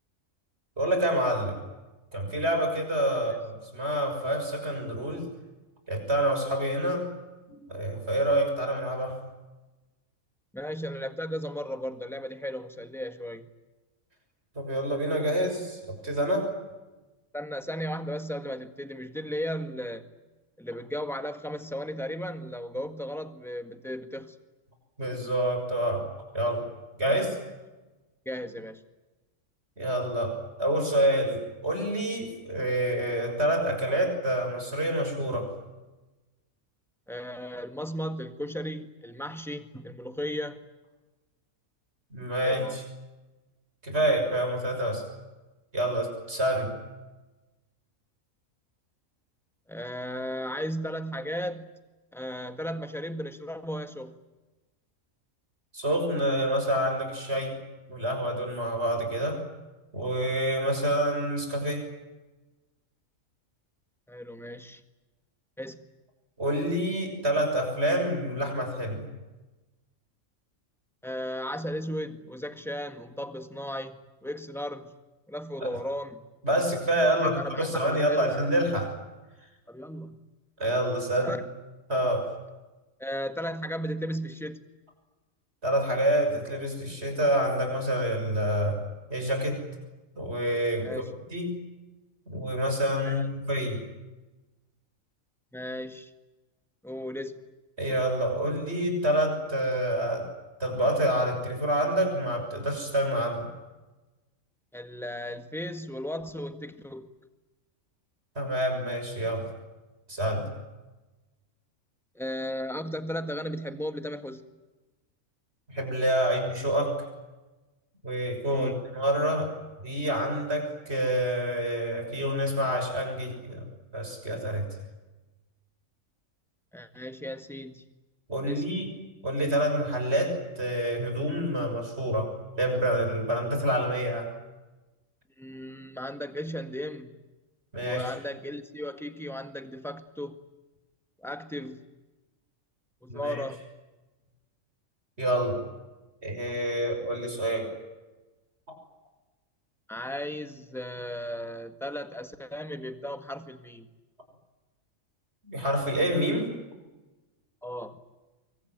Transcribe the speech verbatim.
بقول لك إيه يا معلم؟ كان في لعبة كده اسمها فايف سكند رول. لعبتها أنا وأصحابي هنا. فإيه رأيك تعالى نلعبها؟ ماشي، انا لعبتها كذا مره برضه. اللعبه دي حلوه مسليه شويه. طب يلا بينا، جاهز؟ ابتدي أنا. استنى ثانيه واحده بس قبل ما تبتدي. مش دي اللي هي ال- اللي بتجاوب عليها في خمس ثواني تقريبا؟ لو جاوبت غلط ب- بت- بتخسر. بالظبط، آه. يلا جاهز؟ جاهز يا باشا. يلا أول سؤال، قول لي آه، تلات أكلات آه، مصرية مشهورة. آه المصمت، الكشري، المحشي، الملوخيه. ماشي. كفاية كفاية، هما تلاتة بس. يلا تسألني. آه عايز ثلاث حاجات. آه ثلاث مشاريب بنشربها وهي سخنه. سخن، آه، مثلا عندك الشاي والقهوة دول مع بعض كده، ومثلا نسكافيه. حلو ماشي. اسم. قول لي تلات أفلام لأحمد حلمي. آه عسل اسود، وزاك شان، ومطب صناعي، واكس لارج، ولف ودوران. بس كفاية، يلا انا خمس بحب ثواني احمد يلا عشان حلمي. نلحق. طب يلا. يلا سهل. اه. آه، ثلاث حاجات بتتلبس في الشتاء. تلات حاجات بتتلبس في الشتاء، عندك مثلا ال- الجاكيت ماشي. وكوتي ومثلا ماشي. في. ماشي. قول اسم. يلا قول لي تلات آه، تطبيقات على التليفون عندك ما بتقدرش تستغنى عنهم. ال- الفيس والواتس والتيك توك. تمام ماشي، يلا سهل. آه، اكتر ثلاث اغاني بتحبهم لتامر حسني. بحب اللي هي عيد شوقك، وكل امم مرة في عندك آه، في أغنية اسمها عشقنجي. بس كده تلاتة. ماشي يا سيدي. قول اسم. لي قول لي تلات محلات آه، هدوم مشهورة، اللي هي البر- البراندات العالمية يعني. مم، عندك اتش اند ام، ماشي. وعندك ال سي وكيكي، وعندك ديفاكتو، واكتيف، وزارة. ماشي يلا. إيه، قول لي سؤال. عايز آه، ثلاث اسامي بيبداوا بحرف الميم. بحرف الايه، ميم. اه.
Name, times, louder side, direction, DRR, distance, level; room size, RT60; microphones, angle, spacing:
voice 1, 0.8-1.6 2.1-5.3 5.9-7.1 7.5-9.2 14.5-16.5 25.0-26.1 26.3-26.7 27.0-27.3 29.8-35.5 42.1-42.8 43.8-45.0 45.7-46.7 55.7-57.6 57.9-59.4 59.9-61.9 66.4-69.1 75.6-75.7 76.4-78.9 80.6-81.4 81.9-82.3 85.6-88.8 89.1-89.6 90.2-90.9 91.3-91.5 92.3-93.8 97.8-100.3 100.6-103.5 108.3-109.5 110.1-110.5 115.7-117.1 118.0-119.5 119.8-123.7 123.9-124.6 128.3-128.9 129.2-134.3 137.7-138.1 143.1-143.4 145.2-145.6 146.2-147.7 155.4-156.5, right 1 dB, 50° right, 5 dB, 6.7 m, -27 dB
voice 2, 10.5-13.5 17.3-20.0 20.6-24.4 27.1-27.2 28.2-28.8 37.1-40.6 42.4-42.8 49.7-51.7 52.1-54.2 64.1-64.8 65.6-65.9 71.0-74.9 75.3-76.2 77.0-78.5 79.7-80.2 81.2-81.4 83.0-84.7 90.8-91.0 93.0-93.3 95.5-96.1 96.8-97.4 104.7-107.1 112.1-114.5 118.5-118.7 126.7-127.8 128.5-128.8 135.4-137.1 137.8-140.4 141.2-141.8 143.0-143.6 149.9-153.9 157.6-158.0, equal, ahead, 8 dB, 1.7 m, -35 dB
25.0 x 24.0 x 9.2 m, 1.1 s
omnidirectional pair, 1.4 m